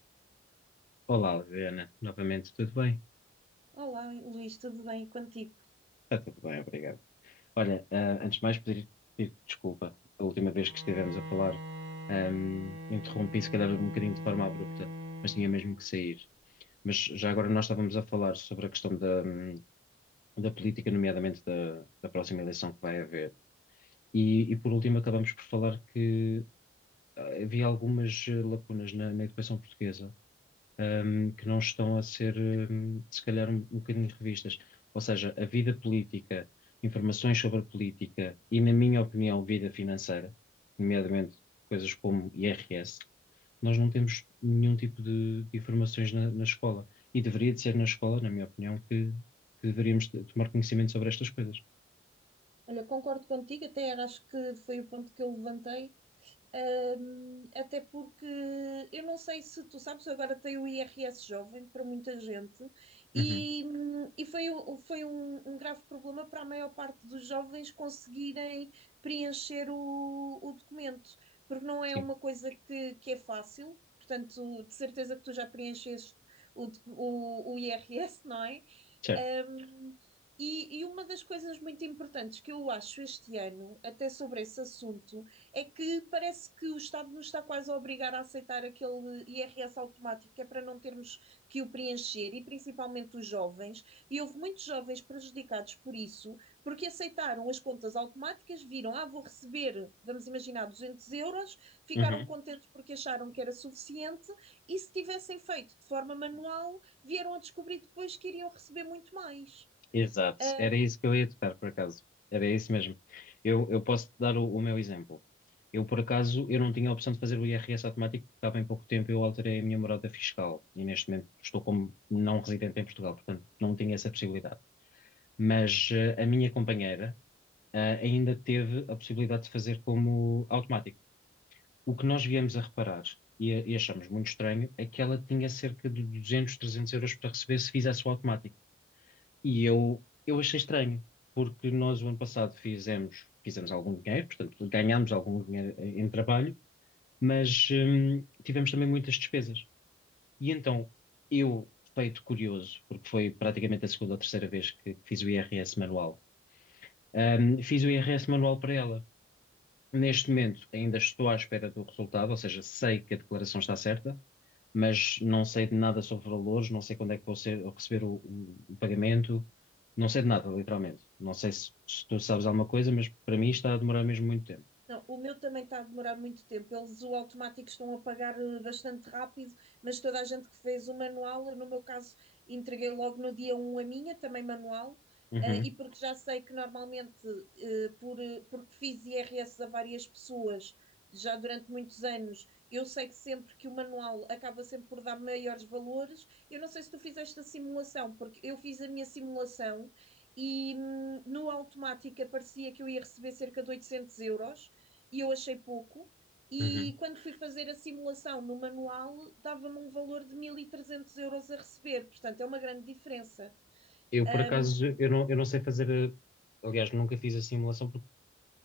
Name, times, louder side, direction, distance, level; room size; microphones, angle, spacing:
voice 1, 1.1-3.0 6.1-7.0 7.6-8.8 9.2-9.9 10.2-11.6 12.1-14.9 15.2-16.2 16.8-19.6 20.4-21.8 22.1-23.3 24.1-26.4 27.2-30.1 30.8-34.6 34.9-36.5 36.8-37.9 38.2-40.3 40.8-41.3 41.7-43.0 43.6-46.8 47.1-49.2 49.6-51.6 63.1-63.4 79.0-79.2 102.0-102.3 109.9-112.0 112.3-115.2 115.7-121.2 121.5-124.6 125.4-127.1 127.7-130.8 131.9-133.1 133.4-138.4 139.4-140.0 140.3-141.0 141.4-146.5 147.2-149.6 150.4-150.9 151.3-151.6 152.0-156.1 157.1-159.0 159.9-164.2 164.7-169.4 170.0-174.6 185.3-185.7 206.6-206.9 214.1-216.1 216.6-217.9, left 4 dB, 45° left, 0.4 m, -30 dB
voice 2, 3.7-5.5 52.7-55.9 56.2-71.1 71.5-73.8 74.1-80.0 80.4-109.6 110.4-110.7 174.9-185.0 185.4-190.7 191.1-192.4 192.7-204.7 205.1-206.1 206.5-213.5 214.3-214.7, right 3 dB, 30° right, 0.6 m, -39 dB
Bowed string instrument, 10.6-15.9, equal, 75° right, 1.6 m, -41 dB
4.9 x 3.6 x 5.5 m
head